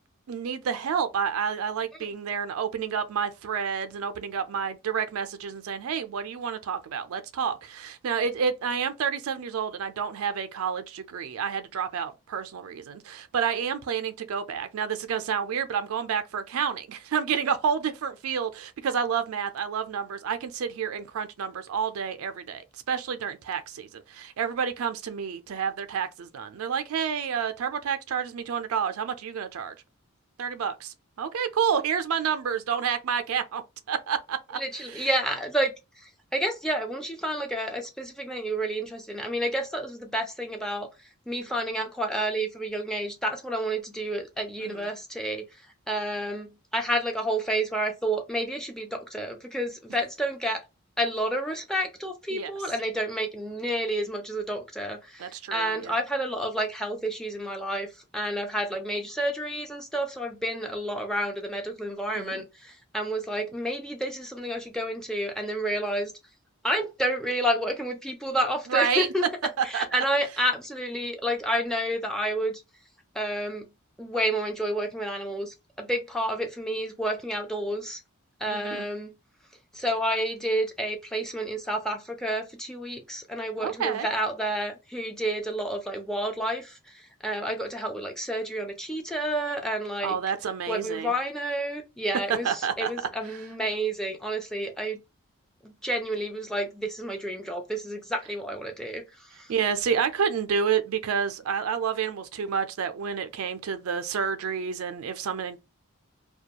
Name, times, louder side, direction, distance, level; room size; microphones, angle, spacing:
voice 1, 0.3-29.7 30.4-33.6 33.9-35.1 44.6-44.9 52.3-52.5 55.2-55.9 62.1-62.4 68.7-69.1 69.6-69.9 78.5-78.9 83.6-84.1 90.0-91.1 92.3-92.9 99.5-105.6, right 7 dB, 80° right, 0.4 m, -29 dB
voice 2, 34.6-40.9 41.3-45.4 45.9-50.6 51.0-66.1 66.6-69.2 69.6-72.6 73.1-73.7 74.0-78.0 78.4-79.1 79.7-90.2 90.7-95.0 95.6-99.5, right 1 dB, 5° left, 0.4 m, -30 dB
2.3 x 2.2 x 2.8 m
head